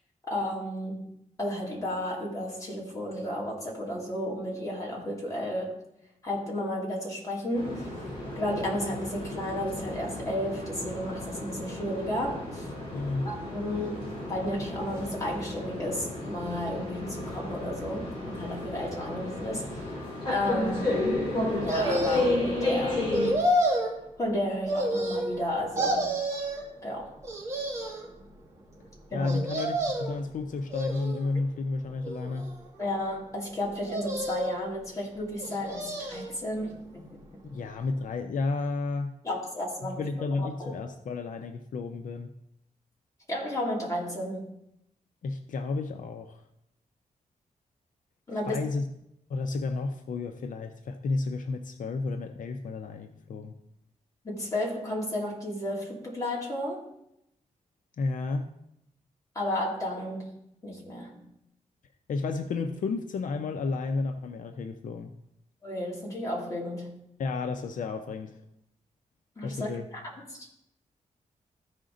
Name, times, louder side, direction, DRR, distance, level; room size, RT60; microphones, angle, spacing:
voice 1, 0.3-1.0 1.4-5.8 6.2-7.9 8.4-12.7 13.2-20.0 20.3-21.0 21.6-23.1 24.2-26.1 26.8-27.2 29.1-29.4 32.8-37.2 39.2-40.0 40.3-40.7 43.3-44.5 48.3-48.6 54.2-56.8 59.3-60.3 60.6-61.2 65.6-67.0 69.4-70.1 70.4-70.5, left 1 dB, 25° left, -4 dB, 2.5 m, -33 dB
sound 1, 7.5-23.3, left 1 dB, 40° left, 3.4 m, -33 dB
voice 2, 12.9-13.3 29.1-32.5 37.4-39.1 40.0-42.3 45.2-46.4 48.5-48.9 49.3-53.5 58.0-58.5 62.1-65.1 67.2-68.4 69.4-69.9, left 3 dB, 80° left, 7 dB, 0.6 m, -32 dB
sound 2, 21.7-22.5 23.1-23.9 24.7-25.5 25.8-26.6 27.2-28.1 29.2-30.2 30.7-31.4 32.0-32.8 33.8-34.7 35.4-36.3 36.7-36.8, right 1 dB, 20° right, 2.5 m, -29 dB
14.5 x 5.0 x 3.8 m, 0.79 s
wide cardioid pair, 180°, 13 cm